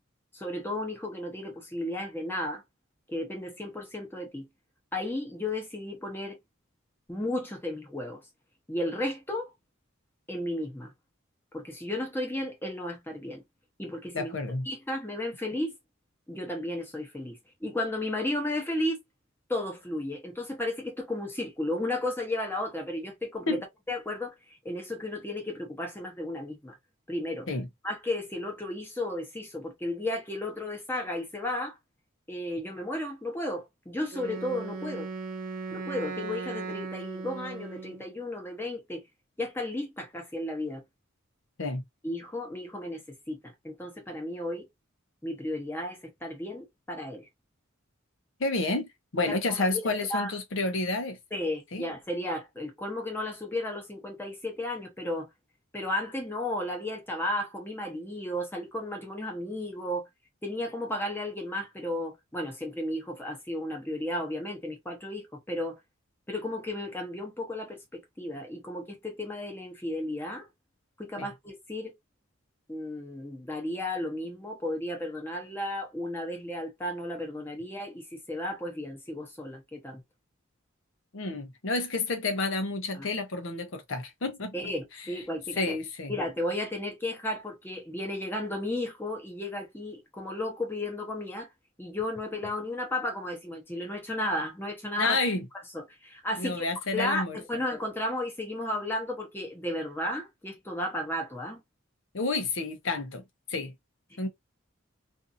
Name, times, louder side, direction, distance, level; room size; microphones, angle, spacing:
voice 1, 0.3-2.6 3.1-4.5 4.9-6.4 7.1-8.2 8.7-9.5 10.3-10.9 11.5-13.4 13.8-14.3 14.6-15.7 16.3-19.0 19.5-23.6 23.9-26.7 27.1-27.5 27.8-31.8 32.3-35.1 35.7-39.0 39.4-40.8 42.0-43.4 43.6-44.6 45.2-47.3 49.2-50.3 51.3-55.3 55.7-60.0 60.4-65.8 66.3-67.8 68.2-70.5 71.0-71.9 72.7-80.0 82.9-83.1 84.5-85.8 86.1-91.5 91.8-95.2 95.7-96.6 96.9-101.6, left 1 dB, 10° left, 0.9 m, -34 dB
voice 2, 14.1-14.7 23.5-23.6 27.5-27.7 41.6-41.8 48.4-51.2 51.7-51.9 71.2-71.3 81.1-84.5 84.9-85.2 85.5-86.1 95.0-95.5 96.4-97.4 102.1-103.2 103.5-103.7 104.2-104.3, left 3 dB, 65° left, 0.7 m, -30 dB
Wind instrument woodwind instrument, 34.1-38.1, right 4 dB, 40° right, 0.4 m, -37 dB
2.6 x 2.6 x 2.5 m
head